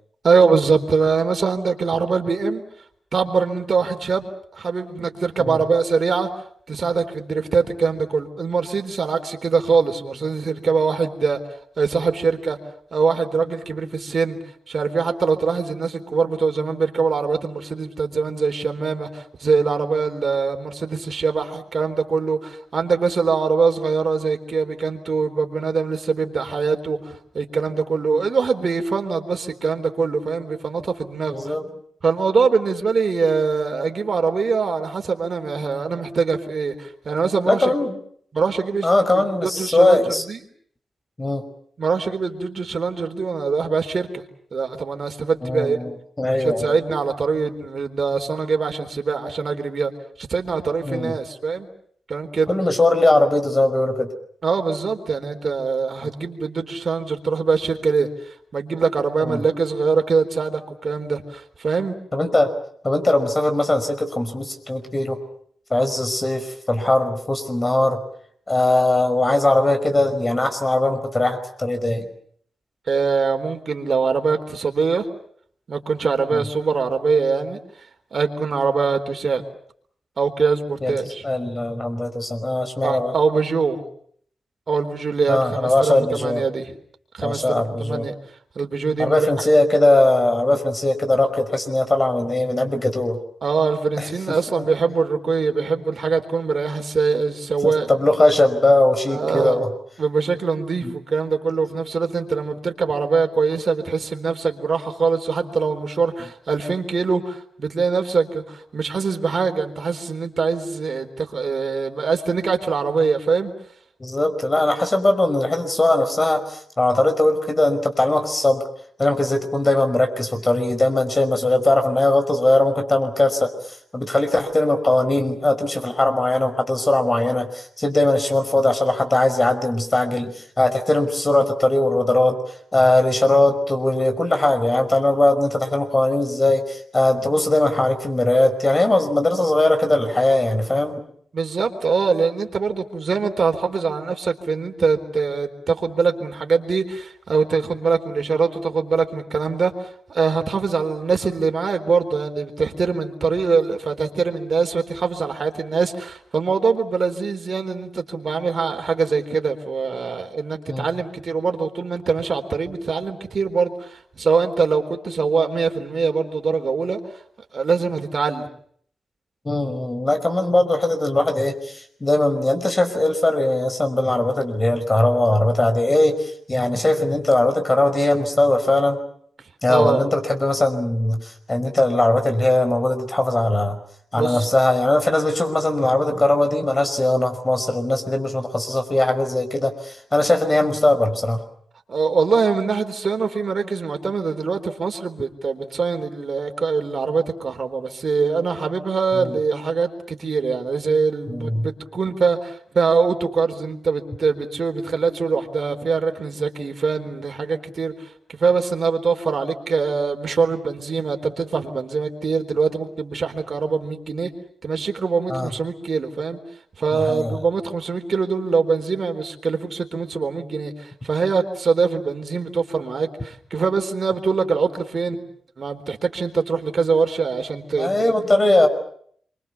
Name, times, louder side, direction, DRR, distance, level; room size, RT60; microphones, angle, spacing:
voice 1, 0.2-2.6 3.1-4.3 4.6-6.3 6.7-11.4 11.8-12.6 12.9-14.4 14.7-31.5 32.0-37.7 38.3-38.9 39.1-40.0 40.3-40.4 41.8-44.2 44.5-45.8 46.2-49.9 50.2-51.7 52.1-52.5 54.4-62.0 72.9-75.1 75.7-77.6 78.1-79.4 80.2-81.2 82.8-83.8 84.7-86.7 87.1-88.1 88.6-89.3 93.4-97.9 99.1-99.6 100.0-113.5 141.3-167.0 167.5-168.5 179.7-180.1 184.1-184.5 191.9-214.3 214.6-216.4 216.8-225.2 225.6-228.1, right 5 dB, 60° right, 5 dB, 3.8 m, -23 dB
voice 2, 31.3-31.7 37.5-38.0 38.8-40.2 41.2-41.4 45.4-46.7 50.8-51.1 52.5-54.1 56.0-56.1 59.2-59.4 62.1-62.6 62.8-65.2 65.7-68.0 68.5-72.1 76.3-76.4 80.8-80.9 81.2-83.1 85.3-86.4 87.2-88.0 89.0-93.2 94.0-94.7 97.6-99.7 100.8-100.9 114.0-118.6 119.0-123.5 123.9-132.4 132.7-141.0 160.7-160.9 169.4-179.0 179.6-183.8 184.1-191.4 199.1-199.4 201.3-201.7 215.3-215.5 216.9-217.4 227.8-228.7, left 2 dB, 25° left, 8 dB, 5.5 m, -20 dB
29.0 x 24.0 x 7.1 m, 0.63 s
cardioid pair, 75°, 0 cm